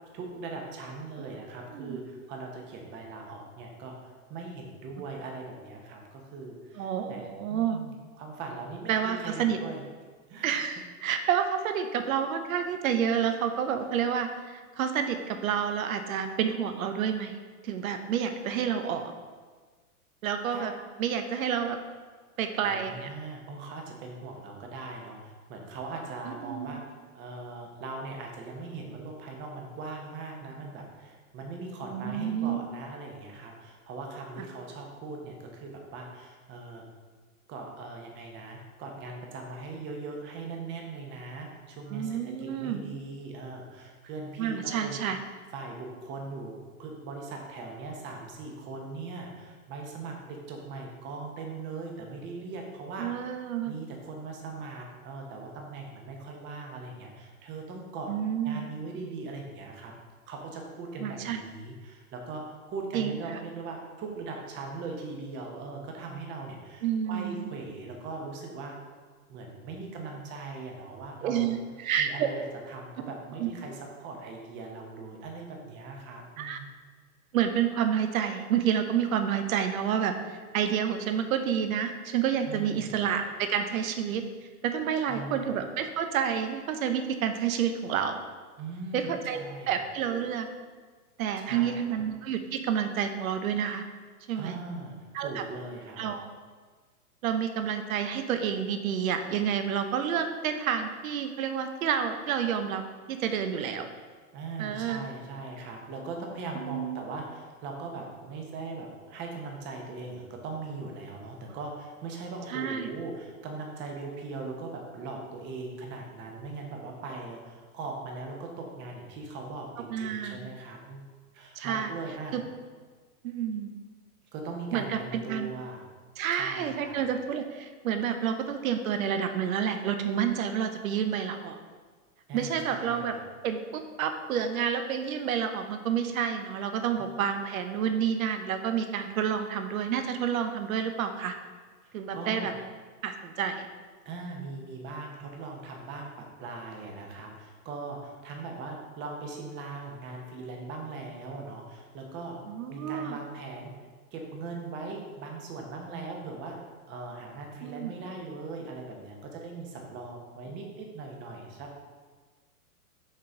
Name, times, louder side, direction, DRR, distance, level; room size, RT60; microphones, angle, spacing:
voice 1, 0.1-9.8 10.3-10.5 20.5-20.7 22.6-36.8 37.5-45.1 45.5-53.3 53.6-58.2 58.4-59.9 60.3-68.7 69.3-71.5 72.0-76.7 82.4-82.9 85.0-85.5 88.6-89.8 91.4-92.0 94.3-96.0 104.3-121.0 121.3-122.4 124.3-125.8 126.3-127.0 132.3-133.2 137.0-137.1 141.8-142.5 144.0-152.4 152.7-153.7 154.1-161.7, right 3 dB, 25° right, 1 dB, 0.9 m, -40 dB
voice 2, 6.8-7.8 8.9-9.6 10.4-17.4 17.6-19.1 20.2-20.7 21.0-21.8 22.4-23.1 26.3-26.8 31.9-32.6 34.4-34.5 41.9-42.8 44.4-45.2 53.0-53.8 58.1-58.7 61.0-61.4 62.9-63.2 66.8-67.5 71.2-72.3 73.4-73.5 76.4-76.6 77.3-84.2 84.6-88.2 88.9-90.5 91.2-93.9 94.3-94.6 95.1-95.4 96.0-96.3 97.2-102.8 103.1-103.9 104.6-105.1 106.6-107.0 112.5-112.9 119.9-120.4 121.6-121.9 122.3-122.4 123.2-123.7 124.7-125.5 126.2-131.6 132.3-133.2 133.4-141.3 141.9-142.5 143.0-143.7 152.5-153.2 157.6-157.9, right 8 dB, 65° right, 7 dB, 0.7 m, -29 dB
6.3 x 3.9 x 3.9 m, 1.5 s
hypercardioid pair, 130°, 45 cm